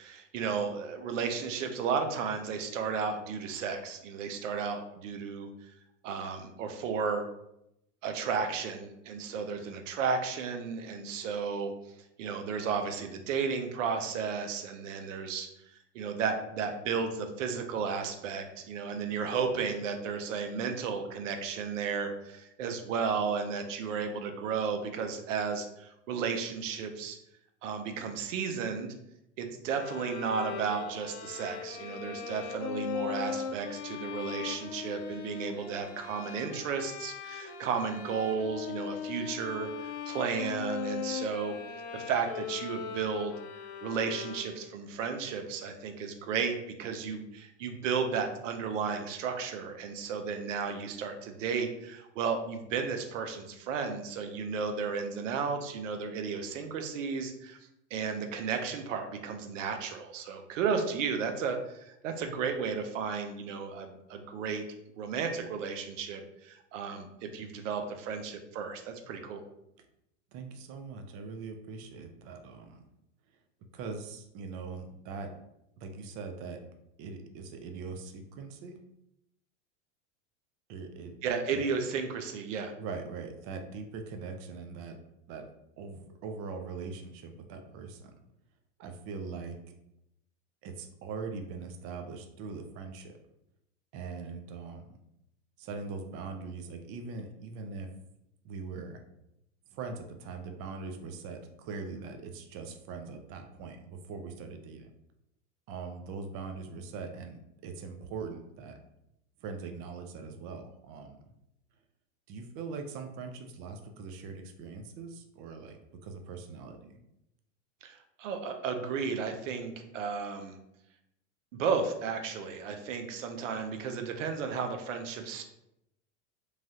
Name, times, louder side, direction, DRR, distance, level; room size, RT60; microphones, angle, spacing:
voice 1, 0.0-5.5 6.0-7.3 8.0-11.7 12.2-15.5 15.9-27.2 27.6-28.9 29.4-41.6 41.9-43.4 43.8-57.6 57.9-64.6 65.0-69.4 81.2-82.7 117.8-120.5 121.5-125.4, right 5 dB, 90° right, 6 dB, 0.5 m, -33 dB
sound 1, 29.7-44.8, left 7 dB, 60° left, 0.5 m, -39 dB
voice 2, 70.3-72.8 73.7-75.3 75.8-76.6 77.0-78.8 80.7-81.1 81.5-81.7 82.8-85.0 85.3-85.5 85.8-88.1 88.8-89.8 90.6-93.2 93.9-94.9 95.6-97.9 98.4-99.0 99.7-104.9 105.7-108.8 109.4-111.2 112.3-117.0, right 4 dB, 40° right, 5 dB, 0.4 m, -41 dB
3.1 x 2.3 x 2.6 m, 0.82 s
supercardioid pair, 120°, 36 cm